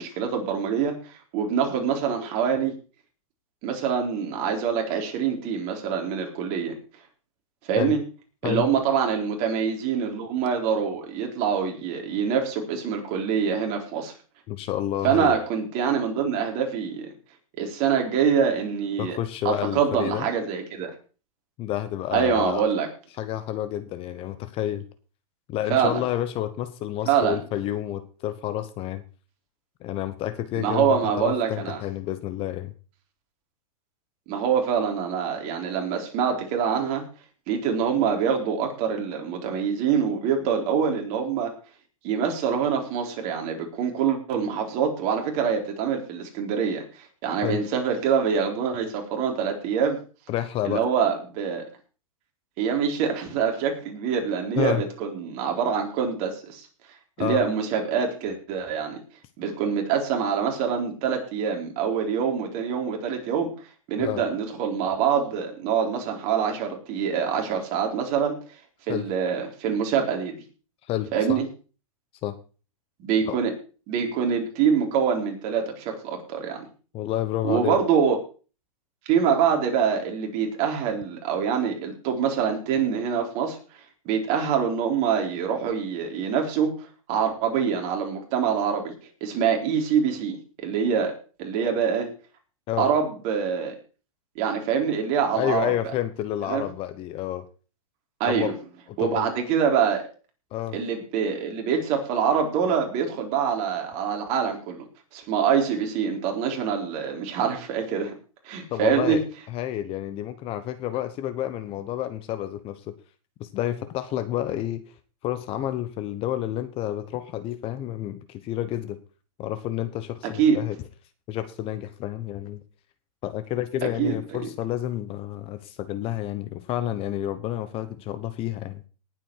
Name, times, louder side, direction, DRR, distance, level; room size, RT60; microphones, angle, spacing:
voice 1, 0.0-2.7 3.6-6.8 7.6-8.0 8.4-14.1 15.0-17.1 17.6-19.2 19.4-20.9 22.1-22.9 25.7-26.0 27.1-27.4 30.6-31.8 34.3-37.0 37.5-41.5 42.0-50.0 50.6-51.7 52.6-56.7 57.2-59.0 59.4-63.5 63.9-68.4 68.9-70.3 71.1-71.4 73.0-73.5 73.9-76.7 77.4-78.2 79.1-83.6 84.1-88.9 89.2-92.1 92.8-93.7 94.4-95.7 96.5-96.6 98.2-98.5 99.0-100.1 100.7-104.8 105.1-108.1 108.4-109.2 120.4-120.6 124.0-124.5, right 7 dB, 40° right, 3 dB, 4.0 m, -25 dB
voice 2, 14.5-15.4 19.0-20.3 21.6-22.6 23.2-24.8 25.5-29.0 29.8-32.7 47.4-47.6 50.3-50.8 54.6-54.8 57.2-57.4 64.0-64.2 68.9-69.1 70.9-71.4 72.2-72.3 73.3-73.4 76.9-77.8 92.7-92.9 95.4-97.5 98.3-98.5 99.0-99.3 100.5-100.8 108.7-112.9 113.4-114.9 115.2-119.0 119.4-120.8 121.3-122.6 123.2-128.8, left 12 dB, 30° left, 12 dB, 1.1 m, -29 dB
18.5 x 7.9 x 4.7 m, 0.37 s
hypercardioid pair, 130°, 19 cm